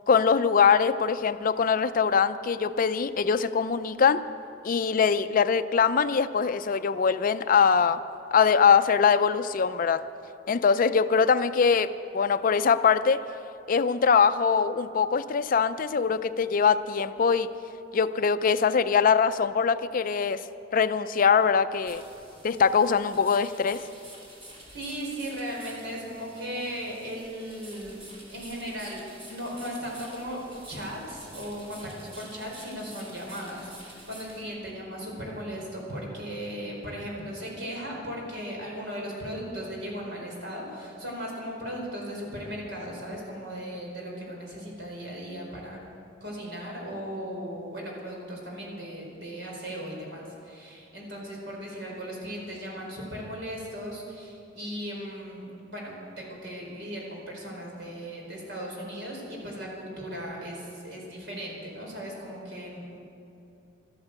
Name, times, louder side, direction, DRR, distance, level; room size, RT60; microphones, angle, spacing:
voice 1, 0.1-4.2 4.6-8.0 8.3-10.0 10.5-13.2 13.7-17.5 17.9-20.4 20.7-22.0 22.4-23.8, left 6 dB, 45° left, 12 dB, 0.4 m, -22 dB
sound 1, 21.9-34.4, right 1 dB, 30° right, 3.7 m, -49 dB
voice 2, 24.7-28.0 28.3-29.0 29.3-45.8 46.2-63.0, equal, 65° right, -2 dB, 4.5 m, -37 dB
13.0 x 11.5 x 8.1 m, 2.8 s
head